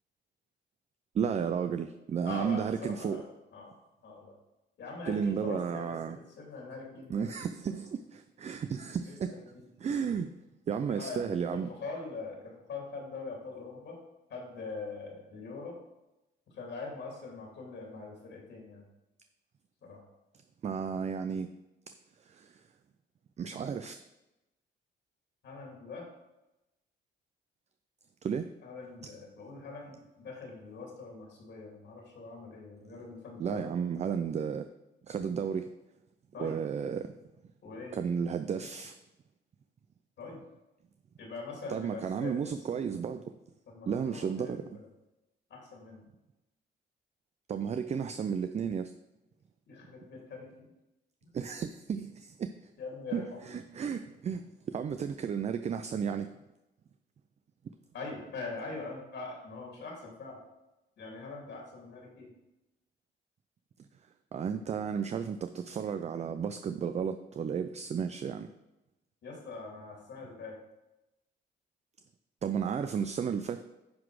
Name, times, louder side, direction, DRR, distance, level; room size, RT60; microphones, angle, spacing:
voice 1, 1.1-3.2 5.1-6.2 7.1-9.4 9.8-10.3 10.7-11.7 20.6-21.5 22.3-22.6 23.4-24.0 28.2-28.5 33.4-34.7 35.1-35.7 36.4-37.1 37.9-39.0 41.7-43.2 43.9-44.8 47.5-48.9 51.3-52.5 53.1-56.3 64.3-68.5 72.4-73.6, right 7 dB, 35° right, 9 dB, 0.4 m, -33 dB
voice 2, 2.2-3.8 4.0-4.4 4.8-7.3 7.6-7.7 9.1-9.6 10.9-11.2 11.5-14.0 14.3-15.8 16.5-18.8 19.8-20.0 25.4-26.1 28.6-33.7 36.3-36.6 37.6-37.9 40.2-40.4 41.2-42.4 43.7-44.9 45.5-46.0 49.7-50.7 52.8-53.6 57.9-60.4 61.0-62.3 69.2-70.6, left 3 dB, 65° left, -1 dB, 2.6 m, -43 dB
9.5 x 4.0 x 4.7 m, 0.96 s
cardioid pair, 90°, 20 cm